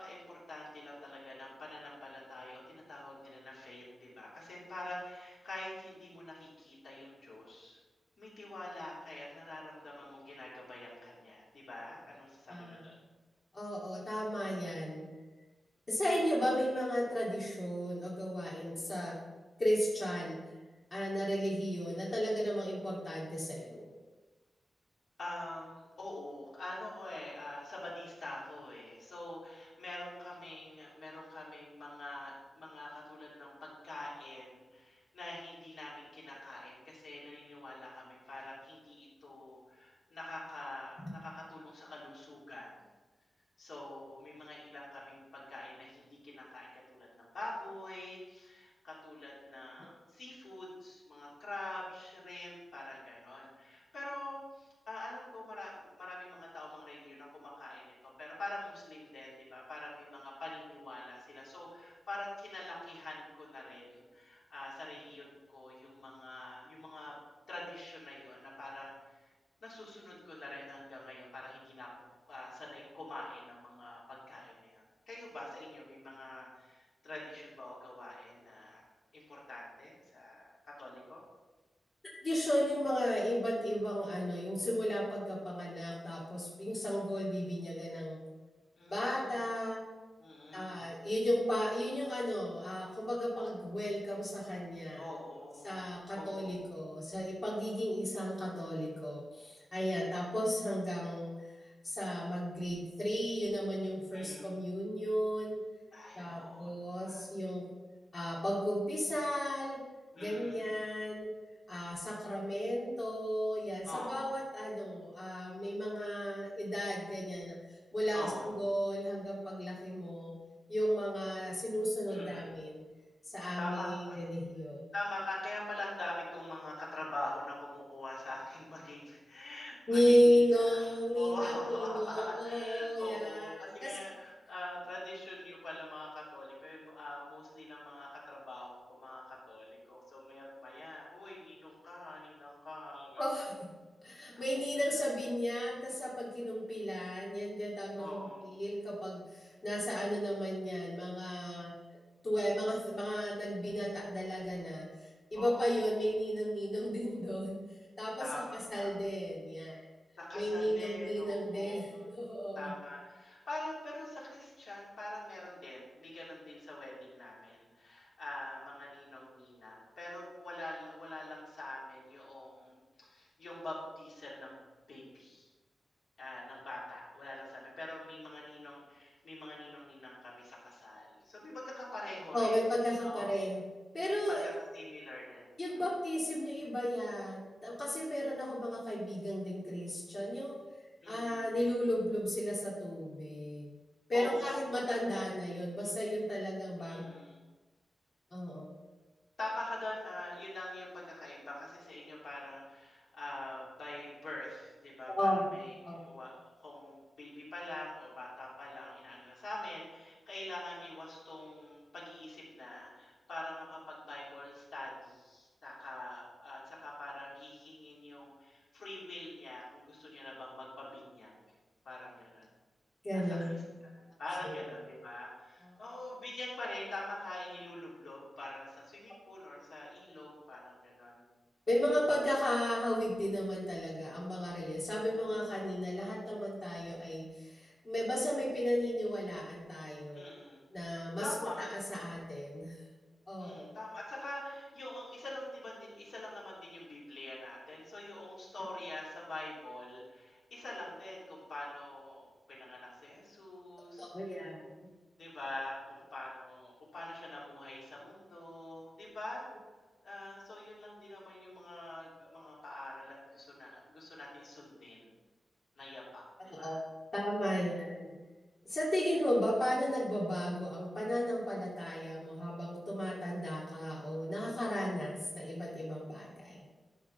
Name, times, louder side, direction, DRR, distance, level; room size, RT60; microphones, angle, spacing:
voice 1, 0.0-7.8 8.2-12.9 25.2-42.8 43.6-67.2 67.5-69.3 69.6-78.8 79.1-81.2 88.8-89.4 90.2-90.9 95.0-95.8 96.1-96.6 104.1-104.5 105.9-107.2 110.1-110.7 113.8-114.3 118.1-118.5 122.1-122.5 123.6-124.2 124.9-143.5 144.3-144.4 148.0-148.5 155.3-156.0 158.2-158.9 160.2-162.1 162.5-174.6 174.9-175.5 176.2-182.6 183.0-183.3 184.1-185.9 191.0-191.5 194.1-195.3 195.8-195.9 196.8-197.4 199.4-221.4 221.8-222.5 223.1-223.5 223.8-231.2 235.1-235.3 240.1-240.6 241.2-241.7 243.4-254.3 255.2-259.5 260.0-265.1 265.7-266.8, left 1 dB, 70° left, -6 dB, 3.2 m, -45 dB
voice 2, 12.5-12.8 13.5-15.1 15.9-19.1 19.6-20.4 20.9-23.9 82.2-88.2 88.9-89.8 90.5-95.0 95.6-101.3 101.8-105.6 106.1-107.7 108.1-109.8 110.2-111.3 111.7-117.6 117.9-120.3 120.7-122.8 123.3-124.8 129.9-133.9 143.2-143.7 144.0-151.7 152.2-157.6 158.0-158.3 158.7-159.8 160.3-162.7 182.3-183.6 183.9-184.5 185.6-190.5 191.1-193.8 194.1-197.1 198.3-198.7 205.2-205.5 205.8-206.0 223.0-223.5 224.4-224.7 231.7-240.2 240.7-241.3 241.7-242.8 243.3-243.6 254.0-254.6 266.5-266.8 267.1-268.2 268.6-276.7, equal, 30° left, -6 dB, 2.8 m, -34 dB
12.0 x 4.8 x 5.4 m, 1.2 s
wide cardioid pair, 140°, 0 cm